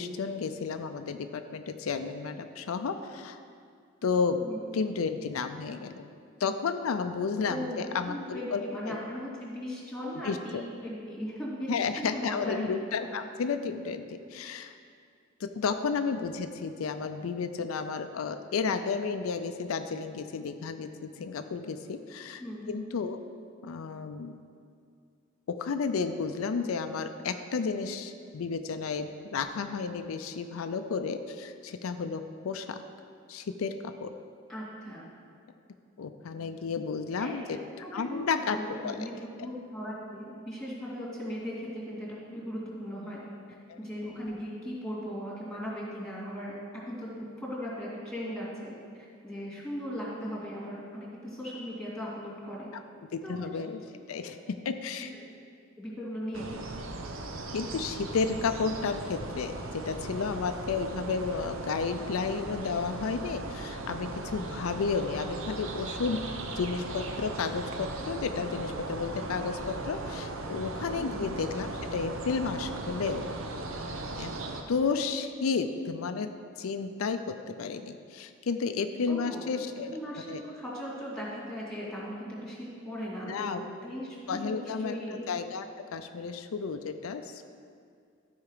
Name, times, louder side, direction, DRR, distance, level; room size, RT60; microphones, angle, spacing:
voice 1, 0.0-3.4 4.0-4.4 4.7-6.1 6.4-9.0 10.2-10.6 11.7-14.7 15.4-23.2 23.6-24.4 25.5-32.8 33.3-34.1 36.0-37.6 37.9-38.6 38.8-39.1 43.7-43.8 53.1-53.8 54.1-54.4 54.6-55.1 57.5-66.2 66.6-73.2 74.2-74.3 74.7-76.3 76.6-80.4 83.2-83.6 84.3-84.9 85.3-87.4, left 5 dB, 90° left, 8 dB, 0.4 m, -32 dB
voice 2, 7.4-12.7 13.0-13.1 22.4-22.8 34.5-35.1 37.2-37.5 37.8-38.2 38.5-43.2 43.8-48.7 49.2-52.7 53.2-53.4 53.9-54.0 55.1-55.2 55.8-56.5 70.9-71.3 79.1-79.4 79.9-82.6 82.8-85.2, equal, 5° left, -6 dB, 2.4 m, -38 dB
sound 1, 56.3-74.6, right 2 dB, 70° right, 0.8 m, -38 dB
12.5 x 4.8 x 4.9 m, 2.3 s
head